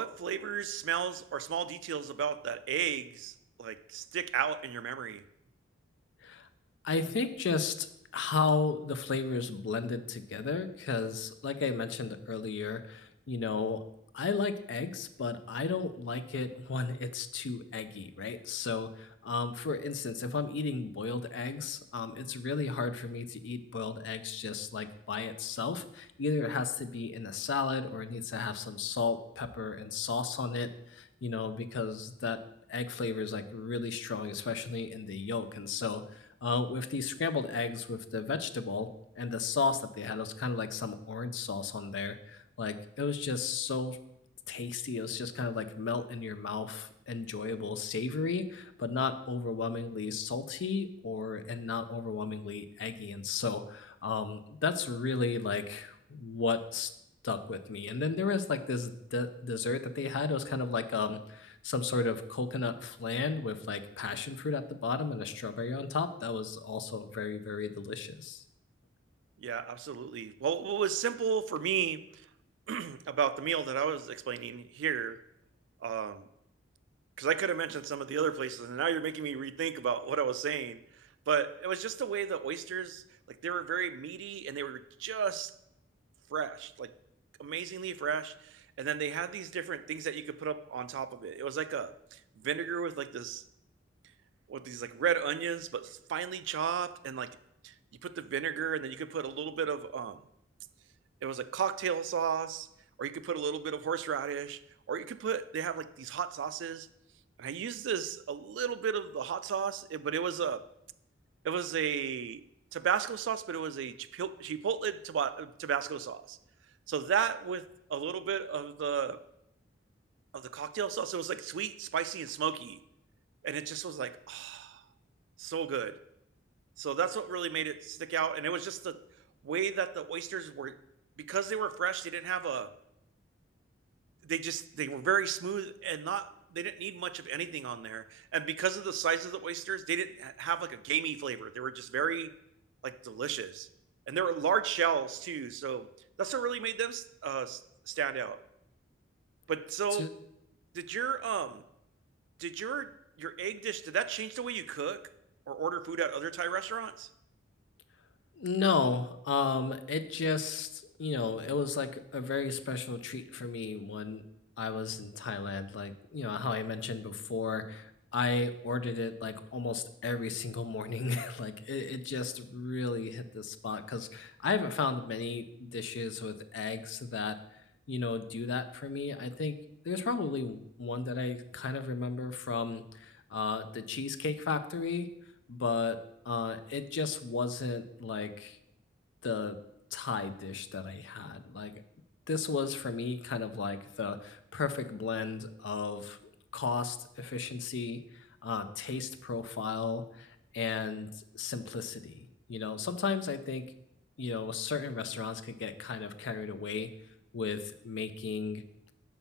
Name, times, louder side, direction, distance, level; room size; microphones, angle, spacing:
voice 1, 0.0-3.3 3.6-5.2 69.4-72.0 72.7-75.2 75.8-76.2 77.2-80.8 81.3-85.5 86.3-86.9 87.4-93.4 94.5-97.4 97.6-97.7 98.0-100.2 101.2-102.7 103.0-104.6 104.9-106.9 107.4-110.6 111.4-112.4 112.7-116.4 116.9-119.2 120.3-122.8 123.4-124.8 125.4-126.0 126.8-129.0 129.4-130.8 131.2-132.7 134.2-142.3 142.8-143.7 144.1-145.9 146.2-147.6 147.9-148.4 149.5-150.1 150.7-151.6 152.4-155.0 155.5-157.1, right 7 dB, 80° right, 0.3 m, -33 dB
voice 2, 6.8-13.8 14.1-32.4 32.7-38.9 39.2-44.0 44.5-56.9 57.2-68.4 150.0-150.1 158.4-164.2 164.6-177.4 177.9-179.6 179.8-185.1 185.5-186.0 186.3-188.6 189.2-189.6 189.9-191.8 192.3-196.2 196.5-203.7 204.2-206.9 207.3-208.6, left 4 dB, 80° left, 0.5 m, -34 dB
5.6 x 4.6 x 5.5 m
head